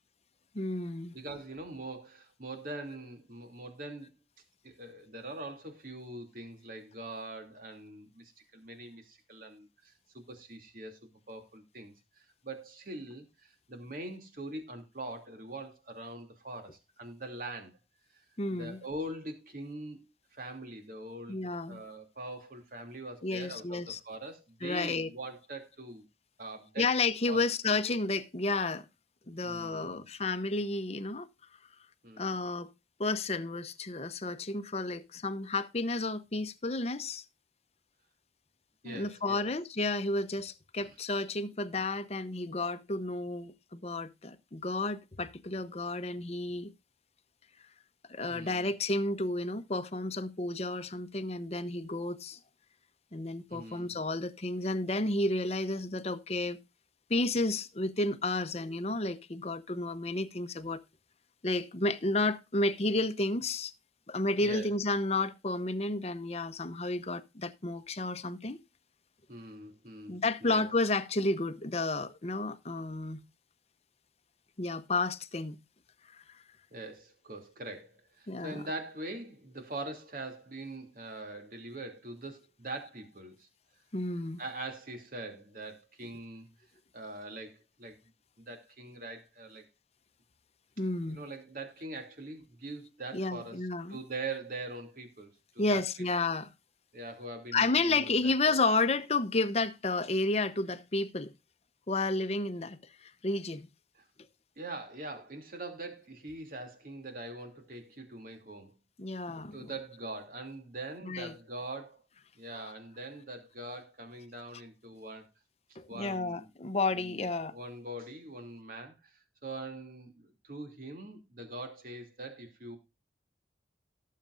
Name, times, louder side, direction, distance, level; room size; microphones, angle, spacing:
voice 1, 0.5-1.1 18.4-18.8 21.3-21.8 23.2-24.0 24.6-25.1 26.8-28.9 29.3-31.3 32.2-32.7 33.0-37.2 38.8-46.7 48.1-52.4 53.1-56.6 57.1-60.8 61.4-63.7 64.1-68.6 70.1-73.2 74.6-75.6 76.1-76.2 78.3-78.6 83.9-84.4 90.8-91.2 93.1-94.0 95.6-96.5 97.5-101.3 101.9-103.7 109.0-109.7 111.0-111.3 115.8-117.5, left 2 dB, 35° left, 0.8 m, -31 dB
voice 2, 1.1-4.1 4.6-17.7 18.5-20.0 20.3-26.0 26.4-26.9 27.3-27.9 29.4-30.1 32.0-32.3 38.8-39.5 40.8-40.9 48.3-48.7 53.5-53.9 64.4-64.7 69.3-70.7 76.7-83.5 84.4-86.5 86.9-88.0 88.4-89.7 91.1-93.6 93.9-95.9 96.9-98.6 104.0-104.1 104.6-108.7 109.3-112.0 112.4-115.3 115.9-116.5 116.9-122.8, right 2 dB, 50° right, 2.8 m, -43 dB
18.0 x 7.5 x 2.6 m
head